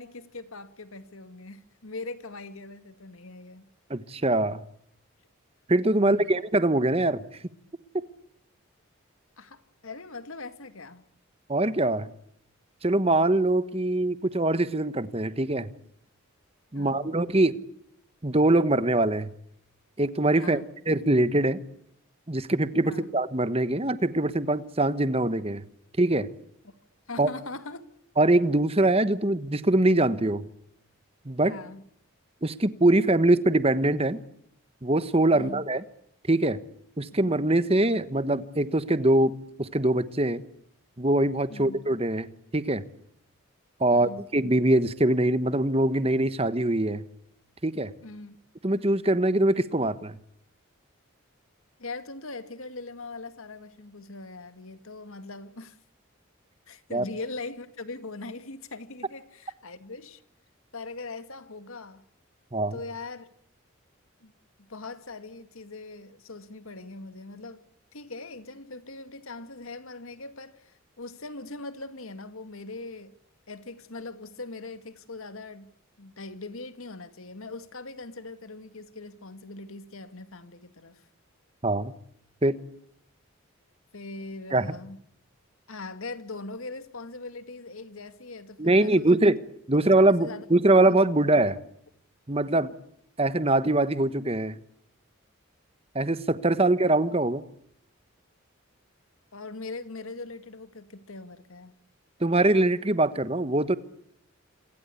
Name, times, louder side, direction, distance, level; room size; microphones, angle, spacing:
voice 1, 0.0-3.7 6.0-6.4 9.4-11.0 16.7-17.0 20.4-20.7 22.8-23.1 27.1-27.9 31.5-31.9 35.3-35.6 41.5-41.8 43.9-44.3 48.0-48.4 51.8-55.8 56.7-60.2 60.7-62.0 62.7-63.3 64.2-64.3 64.6-67.6 67.9-73.1 73.5-75.7 76.0-81.0 83.9-85.0 85.7-89.3 89.7-90.5 91.2-91.3 99.3-101.7, left 3 dB, 75° left, 2.0 m, -41 dB
voice 2, 3.9-4.6 5.7-7.2 11.5-12.1 12.8-15.7 16.7-17.6 18.2-19.3 20.0-20.6 20.9-21.6 22.3-25.6 26.0-26.3 27.2-27.3 28.2-30.5 31.2-31.5 32.4-34.2 34.8-35.8 36.3-36.6 37.0-39.3 39.6-40.4 41.0-42.3 42.5-42.8 43.8-47.0 47.6-47.9 48.6-50.2 56.9-57.0 62.5-62.8 81.6-81.9 82.4-82.5 84.5-84.7 88.6-89.4 89.7-91.6 92.3-92.7 93.2-94.6 95.9-97.4 102.2-103.8, right 2 dB, 25° right, 1.2 m, -23 dB
28.0 x 22.0 x 8.4 m
head